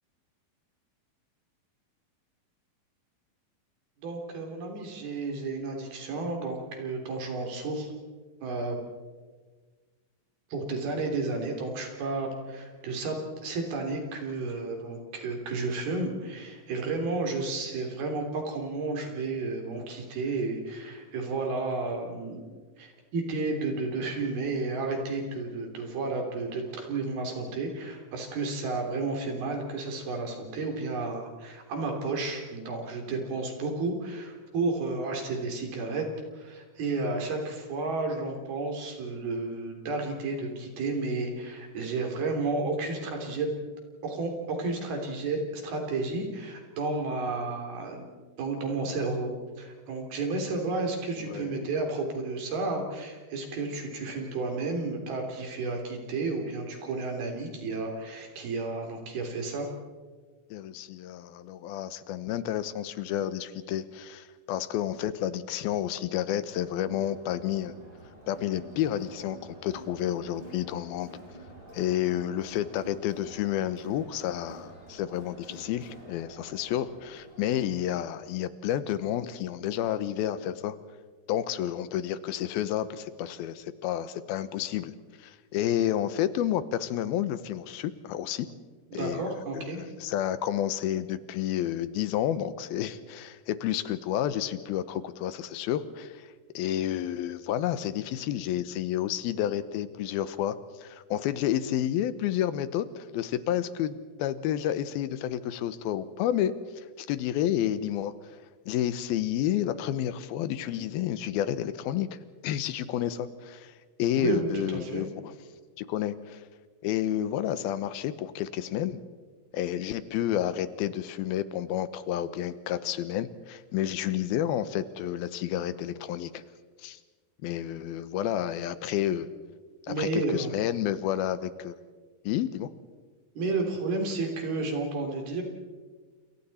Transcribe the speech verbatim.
Donc, euh, mon ami, j'ai, j'ai une addiction donc, euh, dont j'en souffre euh, pour des années et des années. Donc, je parle de ça, cette année que, euh, donc, euh, que je fume. Et vraiment, je sais vraiment pas comment je vais euh, m'en quitter. Et, et voilà, euh, quitter de, de, de fumer et arrêter de, de, de, voilà, de, de détruire ma santé parce que ça a vraiment fait mal, que ce soit à la santé ou bien à, à ma poche. Donc, je dépense beaucoup pour euh, acheter des cigarettes. Et à chaque fois, j'en pense euh, d'arrêter, de quitter, mais j'ai vraiment aucune stratégie, aucun- aucune stratégie, stratégie dans ma, dans, dans mon cerveau. Donc, j'aimerais savoir, est-ce que tu peux Ouais. m'aider à propos de ça? Est-ce que tu, tu fumes toi-même, t'as arrivé à quitter, ou bien tu connais un ami qui a, qui a, donc, qui a fait ça? Et aussi, euh, alors, ah, c'est un intéressant sujet à discuter parce que, en fait, l'addiction aux cigarettes, c'est vraiment parmi, euh, parmi les pires addictions qu'on peut trouver aujourd'hui dans le monde. Et euh, le fait d'arrêter de fumer un jour, ça, c'est vraiment difficile, et ça, c'est sûr. Mais il y a, il y a plein de monde qui ont déjà arrivé à faire ça. Donc, ce- on peut dire que c'est faisable, c'est pas, c'est c'est pas, c'est pas impossible. Et en fait, moi, personnellement, je fume aussi, aussi. Et D'accord, ok. euh, ça a commencé depuis euh, dix ans, donc c'est et plus que toi. Je suis plus accro que toi, ça c'est sûr. Et euh, voilà, c'est difficile. J'ai essayé aussi d'arrêter plusieurs fois. En fait, j'ai essayé plusieurs méthodes. Je ne sais pas est-ce que tu as déjà essayé de faire quelque chose toi ou pas, mais je te dirai et dis-moi. J'ai essayé la première fois d'utiliser une cigarette électronique, si tu connais ça. Et Oui, oui, tout à euh, fait. tu connais. Et euh, voilà, ça a marché pour quelques semaines. Et j'ai pu arrêter de fumer pendant trois ou bien quatre semaines, mais j'utilisais en fait euh, la cigarette électronique. Mais euh, voilà, et après, euh, après Mais quelques euh, semaines, me voilà avec... euh, Oui, dis-moi. Mais le problème, c'est que j'ai entendu dire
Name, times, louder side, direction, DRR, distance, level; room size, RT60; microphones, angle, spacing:
voice 1, 4.0-7.9 8.4-8.8 10.5-22.4 22.8-36.1 36.4-43.5 44.0-48.1 48.4-49.3 49.6-59.7 88.9-89.8 114.2-115.1 129.9-130.5 133.4-135.4, right 3 dB, 90° right, 2 dB, 5.4 m, -32 dB
voice 2, 60.5-67.7 68.3-71.1 71.7-80.8 81.3-84.9 85.2-88.5 88.9-89.2 89.5-96.3 96.5-106.6 107.0-108.1 108.7-112.2 112.4-113.7 114.0-115.3 115.8-116.4 116.8-119.0 119.5-126.4 126.8-127.0 127.4-129.3 129.9-131.8 132.2-132.7, left 11 dB, 90° left, 13 dB, 2.9 m, -30 dB
Crowd, 66.6-78.1, right 1 dB, 35° right, 8.9 m, -48 dB
29.5 x 28.0 x 4.3 m, 1.4 s
omnidirectional pair, 4.2 m